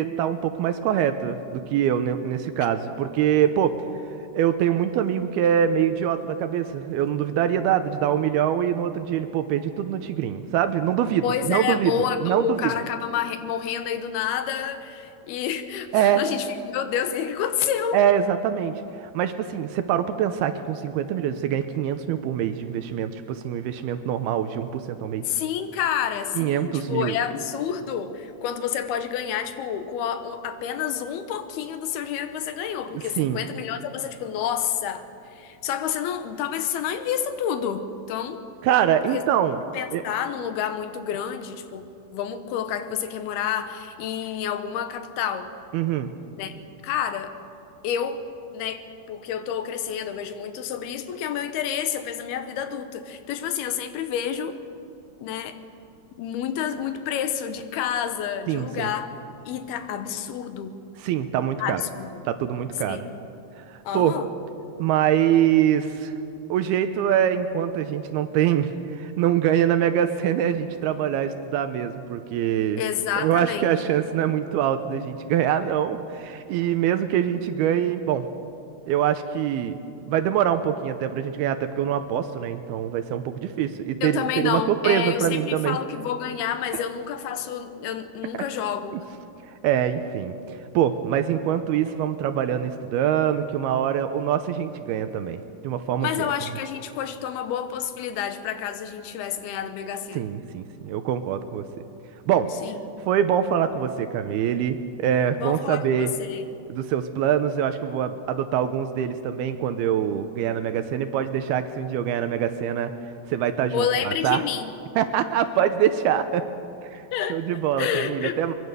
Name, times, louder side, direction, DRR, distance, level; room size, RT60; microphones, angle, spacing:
voice 1, 0.0-3.8 4.3-11.9 12.2-12.7 15.9-16.2 17.9-25.2 26.4-27.2 33.2-33.4 38.6-39.6 39.9-40.0 45.7-46.1 58.5-58.9 61.0-61.8 62.3-63.1 63.7-64.1 64.8-66.1 66.5-72.8 73.2-78.3 78.9-79.8 80.1-85.8 88.9-89.0 89.6-95.4 95.6-96.3 100.1-101.7 102.3-102.5 103.1-106.1 106.7-112.9 113.3-114.4 115.0-116.4 116.8-117.0 117.3-118.5, right 9 dB, 80° right, 9 dB, 2.6 m, -24 dB
voice 2, 11.2-18.0 25.2-35.1 35.4-38.4 39.1-39.2 39.7-41.9 42.1-45.5 46.4-46.5 46.8-47.3 47.8-48.3 48.5-54.6 55.2-55.6 56.2-59.1 59.5-60.8 61.6-62.2 62.9-63.1 63.8-64.3 72.8-73.7 84.0-89.0 96.0-100.3 102.6-102.8 105.4-106.4 113.7-114.7 117.1-118.4, left 9 dB, 75° left, 10 dB, 2.9 m, -29 dB
23.5 x 22.0 x 6.8 m, 2.6 s
omnidirectional pair, 4.7 m